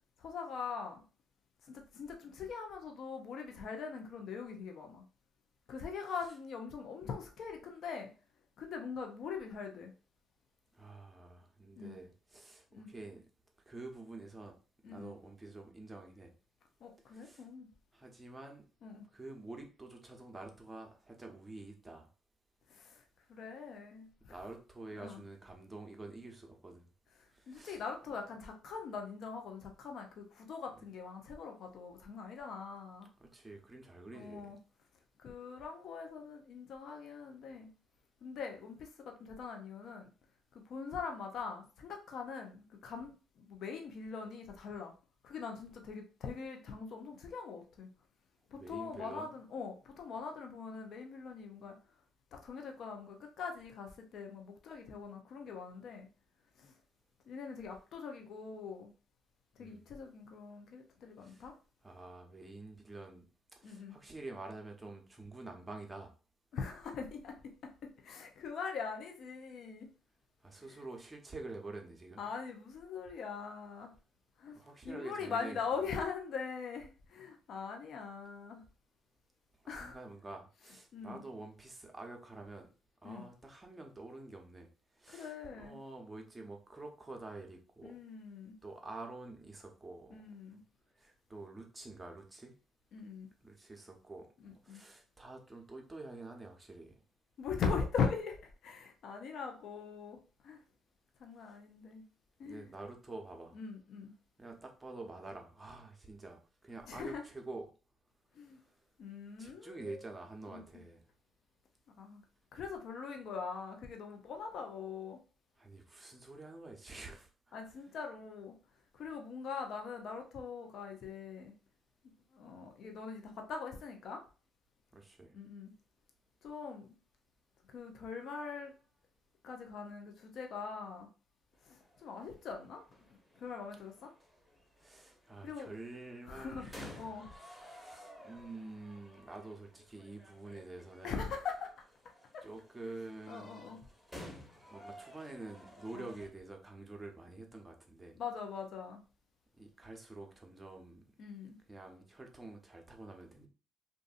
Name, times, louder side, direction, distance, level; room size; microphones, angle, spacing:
voice 1, 0.2-1.0 1.7-5.0 5.7-8.1 8.6-9.9 11.8-11.9 12.7-12.9 14.8-15.1 16.8-17.7 18.8-19.1 22.7-23.0 23.3-24.4 25.0-25.2 27.5-33.1 34.1-34.6 35.2-37.7 38.2-40.1 40.5-44.9 45.2-47.9 48.5-51.8 52.3-56.1 56.6-56.7 57.3-58.9 59.6-61.5 63.6-64.0 66.5-69.9 70.7-70.8 72.2-73.9 74.4-78.6 79.7-80.0 80.9-81.2 83.0-83.3 85.1-85.8 87.8-88.6 90.1-90.6 92.9-93.3 94.4-94.8 97.4-100.6 101.2-102.0 102.4-102.7 103.5-104.1 106.8-107.2 108.3-108.6 109.0-110.0 110.5-110.6 111.9-112.2 112.5-115.2 117.5-118.6 118.9-121.5 122.0-124.2 125.3-125.7 126.4-126.9 127.7-128.7 129.4-131.1 131.6-132.8 133.4-134.1 135.4-135.7 136.3-136.7 137.0-137.3 141.0-141.7 142.0-142.5 143.3-143.8 145.9-146.1 148.1-149.0 151.2-151.6, left 5 dB, 65° left, 0.5 m, -42 dB
voice 2, 10.7-13.2 13.7-14.6 14.8-16.3 17.1-17.5 17.9-18.7 19.1-22.1 24.3-26.9 27.3-27.8 33.2-34.5 48.6-49.3 59.6-59.8 61.2-61.4 61.8-63.2 63.5-66.1 70.4-72.3 74.5-75.9 79.7-82.7 83.0-84.7 85.0-88.0 88.6-90.2 91.0-92.5 93.4-97.0 102.4-103.5 104.4-107.6 109.4-111.0 115.6-117.6 124.9-125.3 134.8-137.1 137.3-141.2 142.4-143.9 144.7-148.2 149.6-151.0 151.7-153.5, right 2 dB, 20° right, 0.8 m, -48 dB
sound 1, 131.6-146.3, left 1 dB, 5° left, 1.1 m, -55 dB
2.5 x 2.5 x 2.4 m
hypercardioid pair, 55°, 0 cm